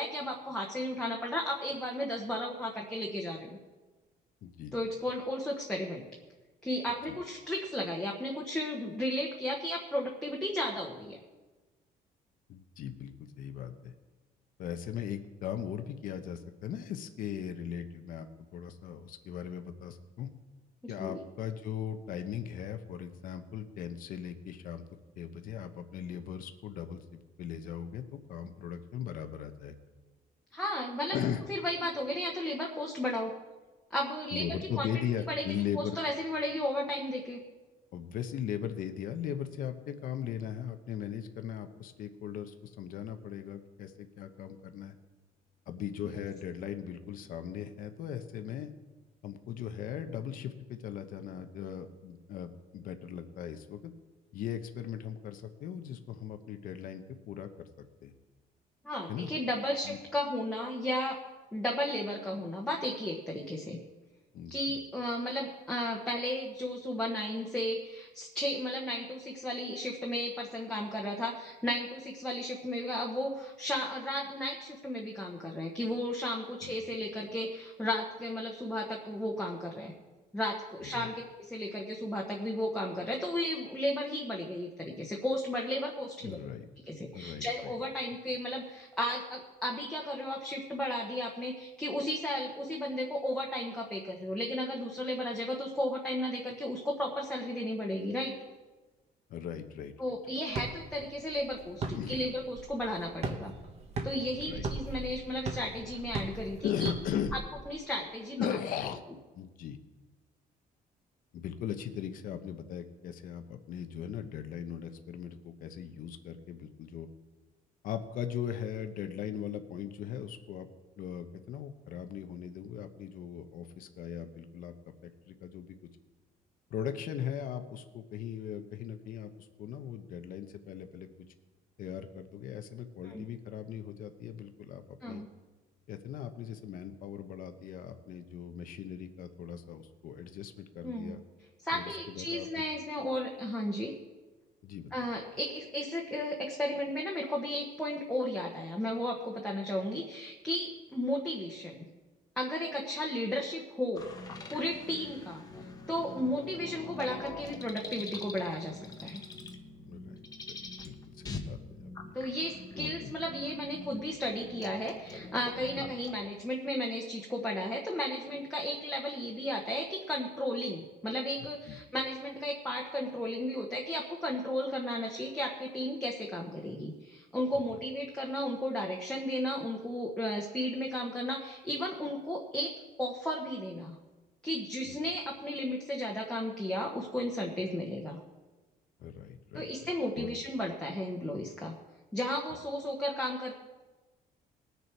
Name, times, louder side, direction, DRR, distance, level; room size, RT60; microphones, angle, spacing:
voice 1, 0.0-3.6 4.7-6.1 6.6-11.2 21.0-21.2 30.5-31.1 31.5-33.3 33.9-34.9 35.2-35.5 35.7-37.4 46.2-46.3 58.8-61.2 61.5-63.8 64.5-79.9 80.3-86.4 86.9-98.3 100.0-103.5 104.0-106.9 107.7-108.6 133.0-133.2 135.0-135.3 140.8-141.1 141.6-143.9 144.9-151.9 152.4-154.0 154.5-155.4 155.9-159.2 162.1-183.9 184.4-188.2 189.5-191.7 192.1-193.5, left 1 dB, 5° left, -2 dB, 1.1 m, -34 dB
voice 2, 4.4-4.7 7.1-7.2 12.5-13.9 14.6-20.3 20.9-24.8 25.2-27.0 27.4-29.8 31.1-31.4 34.3-36.0 37.9-44.9 45.7-48.7 49.2-53.9 54.3-58.1 59.1-59.3 59.8-60.0 64.3-64.8 76.6-76.7 80.8-81.1 86.2-86.7 87.1-87.7 99.3-99.9 101.9-102.2 104.4-105.0 106.6-107.3 108.4-109.0 109.4-109.8 111.3-117.1 117.8-120.7 121.0-124.7 125.0-125.8 126.7-131.1 131.8-135.2 135.9-141.2 141.7-142.6 144.6-145.1 159.9-160.2 160.5-160.6 160.8-161.9 162.7-163.1 165.8-165.9 171.7-171.8 177.5-177.6 184.9-185.0 189.0-189.7 190.1-190.3, left 9 dB, 60° left, 8 dB, 0.9 m, -39 dB
sound 1, 100.5-107.4, right 3 dB, 40° right, 1.3 m, -39 dB
sound 2, 153.9-166.2, left 3 dB, 25° left, 1.0 m, -45 dB
20.0 x 6.9 x 4.6 m, 1.2 s
cardioid pair, 170°, 16 cm